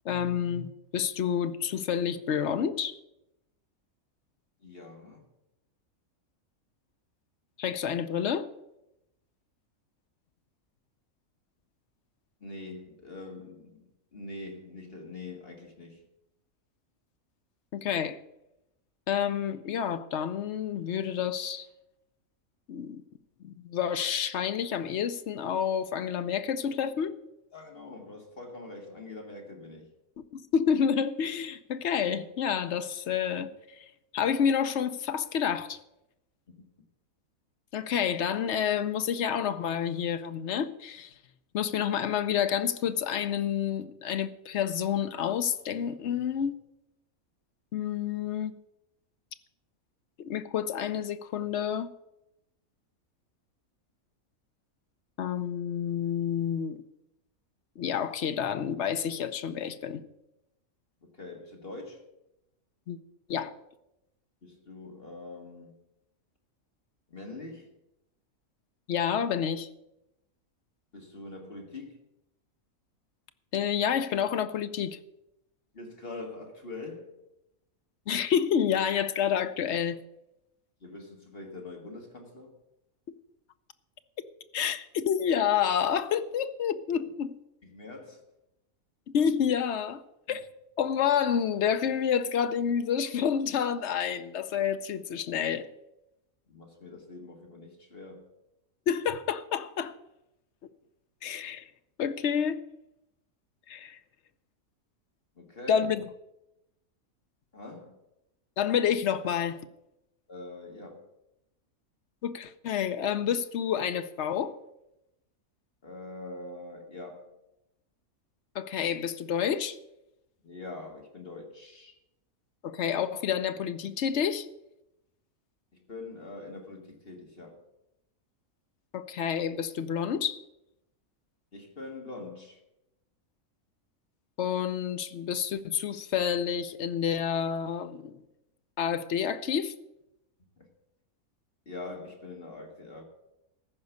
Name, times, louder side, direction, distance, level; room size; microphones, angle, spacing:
voice 1, 0.1-3.0 7.6-8.5 17.7-18.2 19.1-21.7 22.7-23.0 23.4-27.1 30.3-33.5 33.8-33.9 34.1-35.8 37.7-41.1 41.5-46.6 47.7-48.5 50.2-51.9 55.2-56.8 57.8-60.0 62.9-63.0 63.3-63.5 68.9-69.7 73.5-75.0 78.1-80.0 84.5-87.3 89.1-90.0 90.3-90.5 90.8-95.7 98.9-99.9 101.2-101.6 102.0-102.6 103.7-104.0 105.7-106.0 108.6-109.6 112.2-114.6 118.5-119.8 122.6-124.5 128.9-130.4 134.4-138.2 138.8-139.7, left 8 dB, 60° left, 0.8 m, -29 dB
voice 2, 4.6-5.3 12.4-16.0 27.5-29.9 36.5-36.6 61.0-62.0 64.4-65.8 67.1-67.8 70.9-72.0 75.7-77.1 80.8-82.5 87.6-88.2 96.5-98.3 105.4-105.9 107.5-108.0 110.3-111.1 115.8-117.3 120.4-121.9 125.7-127.6 131.5-132.6 140.6-140.7 141.7-143.0, left 2 dB, 40° left, 2.0 m, -43 dB
14.5 x 5.3 x 8.2 m
omnidirectional pair, 1.5 m